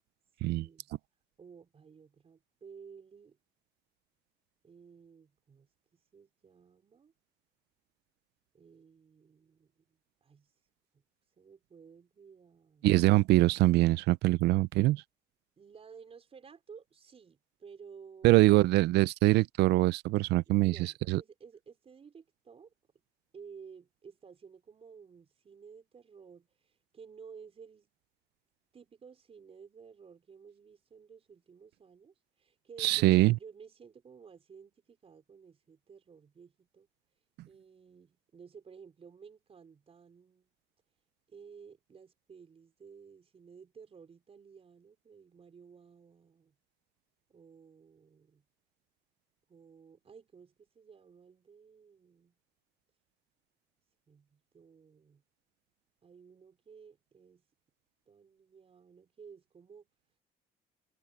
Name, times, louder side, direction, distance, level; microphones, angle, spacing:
voice 1, 0.4-0.9 1.4-3.4 4.6-5.7 6.1-7.1 8.5-9.7 10.2-10.5 11.4-12.9 15.6-18.7 20.5-22.7 23.3-27.9 28.7-36.9 37.5-40.5 41.3-46.5 47.3-48.4 49.5-52.4 54.1-55.2 56.0-57.4 58.1-59.9, right 6 dB, 35° right, 5.2 m, -54 dB
voice 2, 12.8-15.0 18.2-21.2 32.8-33.4, right 18 dB, 85° right, 0.6 m, -24 dB
cardioid pair, 110°, 17 cm